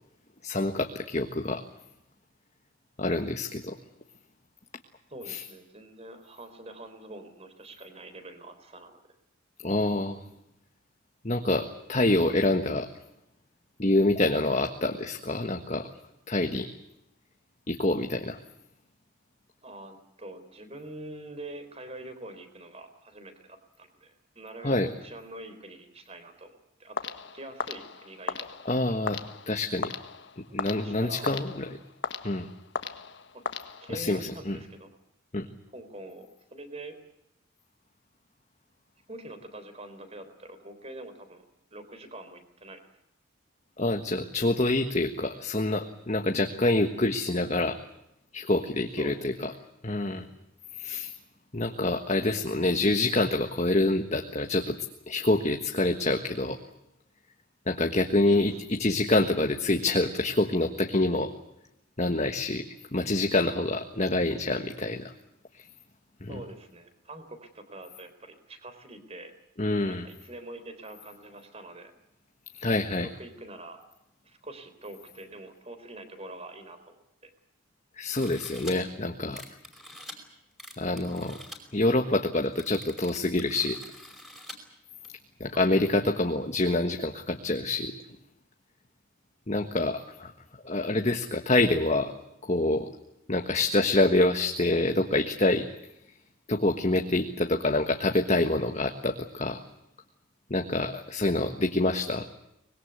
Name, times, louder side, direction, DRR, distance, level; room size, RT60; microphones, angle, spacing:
voice 1, 0.4-1.6 3.0-3.8 5.3-5.4 9.6-10.2 11.2-12.9 13.8-15.9 16.3-16.7 17.7-18.4 24.6-24.9 28.6-29.9 30.5-31.8 32.2-32.5 33.9-34.6 35.3-35.5 43.8-47.8 48.3-49.5 49.8-50.2 50.8-51.1 51.5-56.6 57.7-61.3 62.0-62.7 62.9-65.1 65.5-65.6 66.2-66.4 69.6-70.1 72.5-73.1 78.0-79.4 80.8-81.4 81.7-83.8 85.4-87.9 89.5-90.3 90.6-92.1 92.4-92.9 93.3-95.7 96.5-99.6 100.5-102.2, left 2 dB, 35° left, 5 dB, 1.5 m, -26 dB
voice 2, 5.1-9.0 19.6-28.6 30.5-31.3 33.3-33.4 33.8-34.9 35.7-37.0 39.1-41.4 41.7-43.0 49.0-49.5 58.2-58.4 66.3-69.3 69.8-71.9 73.0-73.8 74.3-77.0 77.2-77.3 85.5-85.8, right 1 dB, 30° right, 10 dB, 3.8 m, -45 dB
sound 1, 27.0-34.2, left 4 dB, 60° left, 1.5 m, -38 dB
sound 2, 78.1-78.7 79.3-80.2 80.6-81.6 82.2-82.3 82.4-84.6 85.0-85.1, left 1 dB, ahead, 5.1 m, -45 dB
24.5 x 21.5 x 8.1 m, 0.83 s
head